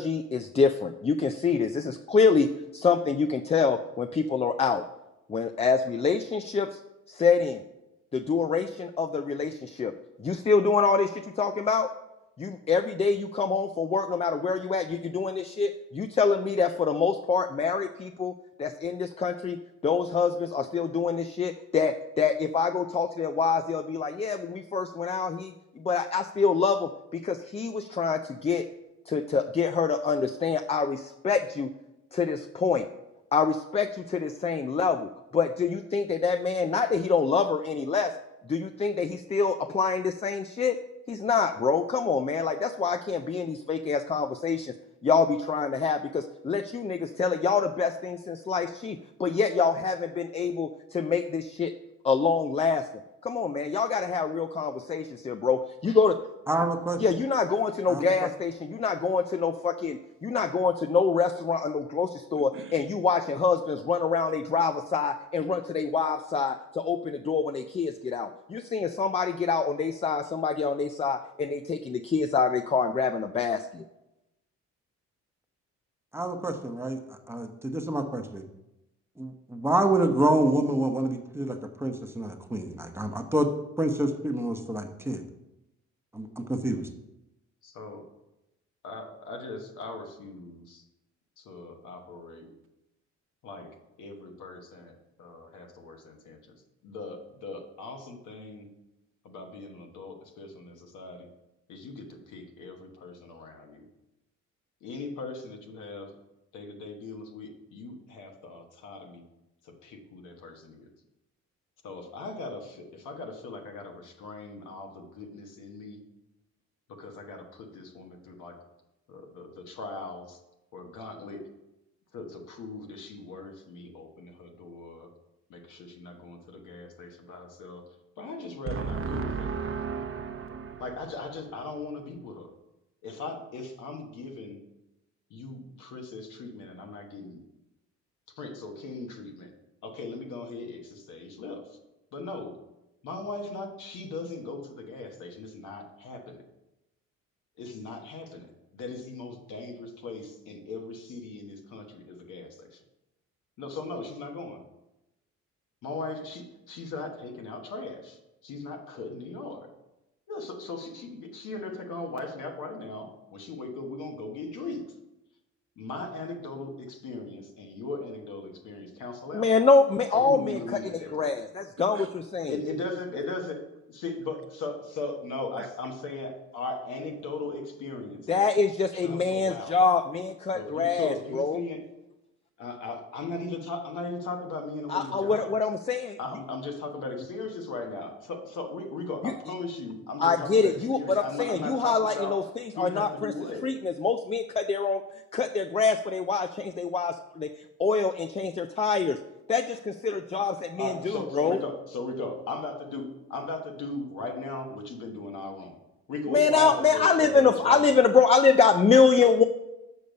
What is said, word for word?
is different. You can see this. This is clearly something you can tell when people are out. When as relationships set in, the duration of the relationship, you still doing all this shit you talking about? You every day you come home from work, no matter where you at, you, you're doing this shit. You telling me that for the most part, married people that's in this country, those husbands are still doing this shit. That that if I go talk to their wives, they'll be like, yeah, when we first went out, he, but I, I still love him because he was trying to get to to get her to understand. I respect you to this point. I respect you to the same level. But do you think that that man, not that he don't love her any less, do you think that he's still applying the same shit? He's not, bro. Come on, man. Like, that's why I can't be in these fake-ass conversations y'all be trying to have, because let you niggas tell it, y'all the best thing since sliced cheese, but yet y'all haven't been able to make this shit a long-lasting. Come on, man. Y'all got to have real conversations here, bro. You go to... I have a question. Yeah, you're not going to no gas station. You're not going to no fucking... You're not going to no restaurant or no grocery store, and you watching husbands run around their driver's side and run to their wife's side to open the door when their kids get out. You're seeing somebody get out on their side, somebody get on their side, and they taking the kids out of their car and grabbing a basket. I have a question, right? Uh, this is my question. Why would a grown woman want to be treated like a princess and not a queen? Like I, I thought princess treatment was for like a kid. I'm, I'm confused. So I, I just I refuse to operate like every person uh, has the worst intentions. The the awesome thing about being an adult, especially in this society, is you get to pick every person around you. Any person that you have day-to-day dealings with, you have the autonomy to pick who that person is. So if I gotta if I gotta feel like I gotta restrain all the goodness in me because I gotta put this woman through like the, the, the trials or gauntlet to, to prove that she worth me opening her door, making sure she's not going to the gas station by herself, but I just rather not be with her. Like I, I just I don't want to be with her. If I if I'm giving you princess treatment and I'm not getting prince or king treatment, okay, let me go ahead and exit stage left. But no, my wife not she doesn't go to the gas station. It's not happening. It's not happening. That is the most dangerous place in every city in this country is a gas station. No, so no, she's not going. My wife, she she's not taking out trash. She's not cutting the yard. Yeah, so so she she she in there taking her wife nap right now. When she wake up, we're gonna go get drinks. My anecdotal experience and your anecdotal experience cancel out. Man, no, man, all men cutting their grass. That's done what you're saying. It, it doesn't. It doesn't. See, but so so no. I, I'm saying our anecdotal experience. That is just a man's out. job. Men cut so, grass, so bro. Saying, uh, I, I'm not even talking. I'm not even talking about men and women. I, I, what, what I'm saying. I'm, I'm just talking about experiences right now. So so Rico, you, I promise you. I'm just I get it. You, but I'm, I'm saying not, you highlighting those things are not princess treatments. Most men cut their own, cut their grass for their wives, change their wives, they oil and change their tires. That just considered jobs that men uh, do, so, bro. So Rico, so Rico, I'm about to do. I'm about to do right now what you've been doing all wrong. Rico, man, I, man, I live in a. I live in a bro. I live got million.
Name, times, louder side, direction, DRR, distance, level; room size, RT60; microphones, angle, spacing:
voice 1, 0.0-4.8 5.3-6.8 7.1-7.6 8.1-9.9 10.2-11.9 12.4-19.6 19.8-28.6 29.1-31.7 32.1-32.9 33.3-38.1 38.5-40.8 41.1-44.7 45.0-51.7 52.0-52.9 53.2-56.2 57.0-73.8 169.3-172.5 178.3-181.6 184.9-186.2 189.2-189.3 190.2-193.3 193.6-195.0 195.3-197.5 197.8-199.2 199.5-201.6 206.3-209.4, left 5 dB, 20° left, 9 dB, 0.3 m, -25 dB
voice 2, 56.5-57.0 57.9-58.1 76.1-77.0 77.3-78.4 79.2-85.2 86.1-86.9, right 1 dB, 10° right, 5 dB, 0.9 m, -27 dB
voice 3, 62.4-62.8 128.7-131.1 171.8-172.1 175.6-175.7, right 5 dB, 45° right, 6 dB, 0.9 m, -35 dB
voice 4, 87.6-88.1 88.8-90.8 91.4-92.5 93.4-93.7 94.0-96.4 96.8-98.7 99.2-101.3 101.7-103.9 104.8-106.1 106.5-109.2 109.8-110.9 111.8-116.0 116.9-118.6 119.1-120.4 120.7-121.5 122.1-125.1 125.5-127.8 128.2-129.7 130.8-132.5 133.0-134.6 135.3-137.4 138.4-139.5 139.8-141.6 142.1-142.6 143.0-146.4 147.6-152.8 153.6-154.6 155.8-159.7 160.3-164.8 165.8-169.5 170.1-171.3 172.5-178.4 178.9-179.8 180.5-181.8 182.6-185.5 186.2-192.3 192.8-193.7 200.8-205.8 206.1-208.0, left 3 dB, 85° left, 3 dB, 1.3 m, -38 dB
7.0 x 5.1 x 5.2 m, 0.93 s
cardioid pair, 90°, 30 cm